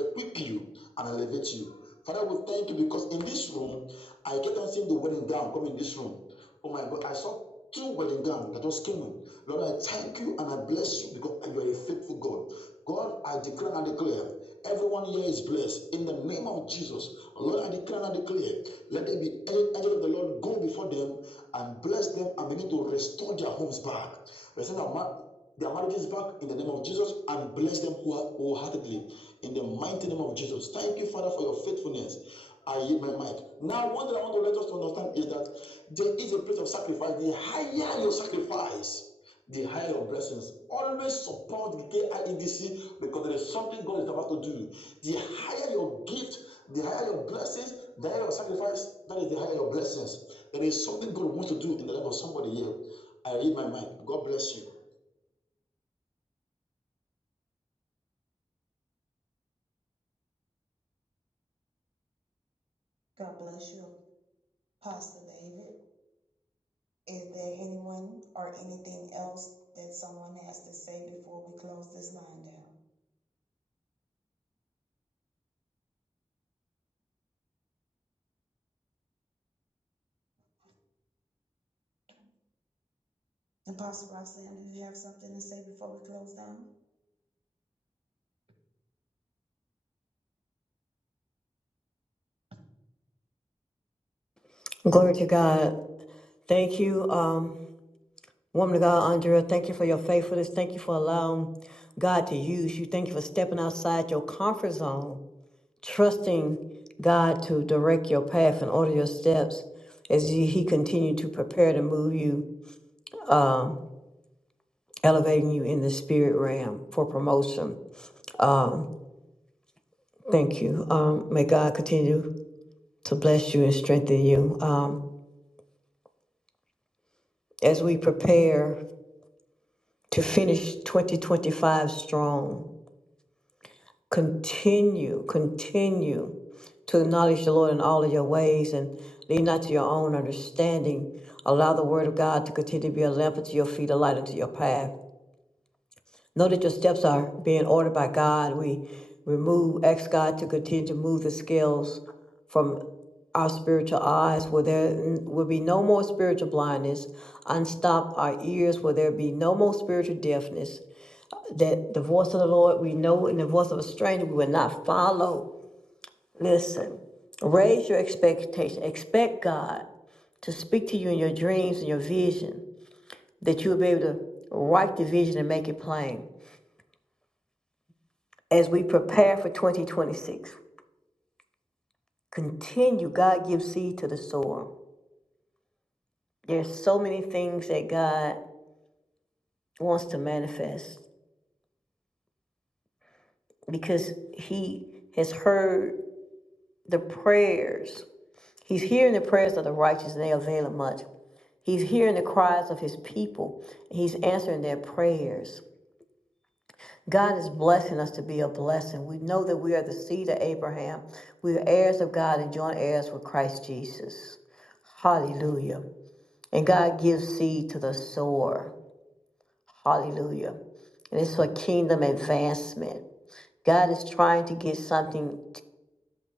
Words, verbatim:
equip you and elevate you. Father, we thank you because in this room, I kept on seeing the wedding gown come in this room. Oh my God, I saw two wedding gowns that just came in. Lord, I thank you and I bless you because you are a faithful God. God, I declare and I declare, everyone here is blessed in the name of Jesus. Lord, I declare and I declare, let there be angel of the Lord go before them and bless them and begin to restore their homes back. Restore their marriages back in the name of Jesus and bless them wholeheartedly in the mighty name of Jesus. Thank you, Father, for your faithfulness. I yield my mic. Now, one thing I want to let us to understand is that there is a place of sacrifice. The higher your sacrifice, the higher your blessings. Always support the K I E D C because there is something God is about to do. The higher your gift, the higher your blessings, the higher your sacrifice, that is the higher your blessings. There is something God wants to do in the life of somebody here. I yield my mic. God bless you. God bless you, Pastor David. Is there anyone or anything else that someone has to say before we close this line down? Apostle Roxanne, do you have something to say before we close down? Glory to God. Thank you, um, woman of God, Andrea. Thank you for your faithfulness. Thank you for allowing God to use you. Thank you for stepping outside your comfort zone, trusting God to direct your path and order your steps as He continued to prepare to move you, um, elevating you in the spirit realm for promotion. Um, thank you. Um, may God continue to bless you and strengthen you. Um, as we prepare to finish twenty twenty-five strong, continue, continue to acknowledge the Lord in all of your ways and lean not to your own understanding. Allow the word of God to continue to be a lamp unto your feet, a light unto your path. Know that your steps are being ordered by God. We remove, ask God to continue to move the scales from our spiritual eyes, where there will be no more spiritual blindness. Unstop our ears, where there be no more spiritual deafness. That the voice of the Lord, we know in the voice of a stranger, we will not follow. Listen, raise your expectation. Expect God to speak to you in your dreams and your vision, that you will be able to write the vision and make it plain. As we prepare for twenty twenty-six, continue. God gives seed to the sower. There's so many things that God wants to manifest because He has heard the prayers. He's hearing the prayers of the righteous, and they avail him much. He's hearing the cries of His people. He's answering their prayers. God is blessing us to be a blessing. We know that we are the seed of Abraham. We are heirs of God and joint heirs with Christ Jesus. Hallelujah. And God gives seed to the sower. Hallelujah. And it's for kingdom advancement. God is trying to get something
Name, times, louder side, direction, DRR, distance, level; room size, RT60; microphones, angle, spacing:
voice 1, 0.0-7.5 7.7-14.3 14.6-25.2 25.6-54.7, left 1 dB, 60° left, 4 dB, 1.7 m, -32 dB
voice 2, 63.2-63.9 64.8-65.7 67.1-69.5 69.7-72.8 80.6-80.7 82.1-82.3 83.7-86.7, right 1 dB, 65° right, 2 dB, 1.9 m, -44 dB
voice 3, 94.8-95.8 96.5-97.6 98.5-101.5 102.0-105.2 105.8-106.6 107.0-109.6 110.1-112.4 113.1-113.8 115.0-118.1 118.3-118.8 120.2-122.3 123.0-125.0 127.6-128.8 130.1-132.7 134.1-136.3 136.9-138.9 139.3-141.0 141.5-144.9 146.4-149.0 149.3-152.0 152.5-152.8 153.3-160.8 161.3-165.4 166.4-167.0 167.4-169.8 170.4-172.5 173.4-174.2 174.5-176.3 178.5-180.6 182.3-184.7 186.5-188.4 189.8-190.9 193.7-194.8 195.2-195.9 196.9-198.0 198.7-200.9 201.7-203.5 203.9-205.6 206.8-214.4 215.0-215.9 216.5-218.7 219.8-220.6 221.1-223.0 223.3-225.6, equal, 5° left, 9 dB, 0.7 m, -25 dB
11.0 x 7.6 x 2.3 m, 1.0 s
wide cardioid pair, 50°, 11 cm